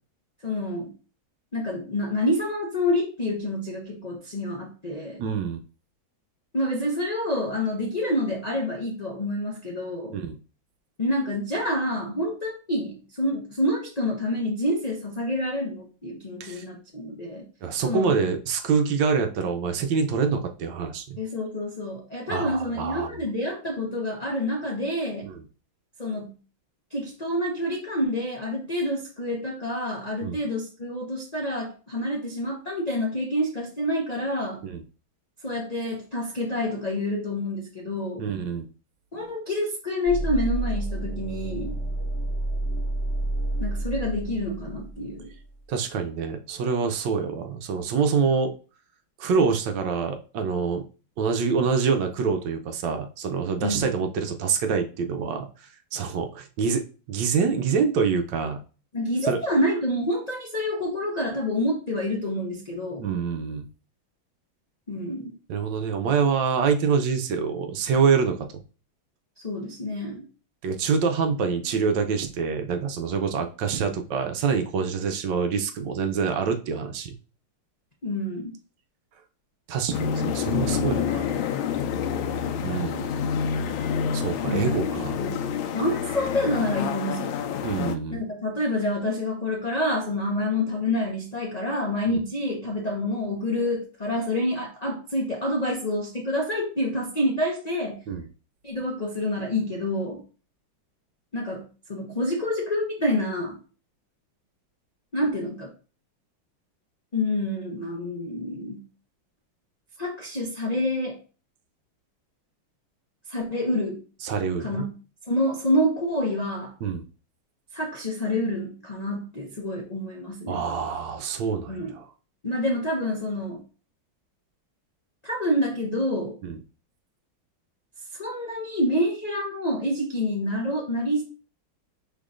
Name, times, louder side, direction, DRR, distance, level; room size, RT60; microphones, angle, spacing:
voice 1, 0.4-0.9 1.5-5.2 6.5-10.2 11.0-17.5 17.8-18.2 21.2-25.3 26.0-26.3 26.9-34.7 35.4-38.2 39.1-41.8 43.6-45.3 53.6-54.0 58.9-63.1 64.9-65.3 69.4-70.2 78.0-78.5 84.5-84.8 85.2-85.4 85.7-87.4 88.1-98.0 98.6-100.2 101.3-103.6 105.1-105.7 107.1-108.9 110.0-111.2 113.3-114.0 114.6-114.9 115.3-116.7 117.7-120.6 121.7-121.9 122.4-123.6 125.2-126.4 128.1-131.2, left 1 dB, 70° left, -1 dB, 0.3 m, -27 dB
voice 2, 5.2-5.6 10.1-10.3 16.4-16.6 17.6-21.2 22.3-23.1 25.2-25.4 30.2-30.4 34.6-34.8 38.2-38.6 45.7-48.5 49.2-50.8 51.2-55.5 55.9-56.8 57.1-58.6 59.2-59.4 63.0-63.6 65.5-68.5 70.6-77.1 79.7-81.2 82.6-83.1 84.1-85.2 87.6-88.2 98.1-98.2 114.2-114.8 116.8-117.0 120.5-122.1 126.4-126.6, right 5 dB, 70° right, 6 dB, 1.2 m, -26 dB
sound 1, 40.1-45.5, right 1 dB, 25° left, 0.7 m, -30 dB
sound 2, 79.9-88.0, left 7 dB, 90° left, 1.4 m, -28 dB
5.4 x 3.8 x 2.5 m, 0.35 s
omnidirectional pair, 2.2 m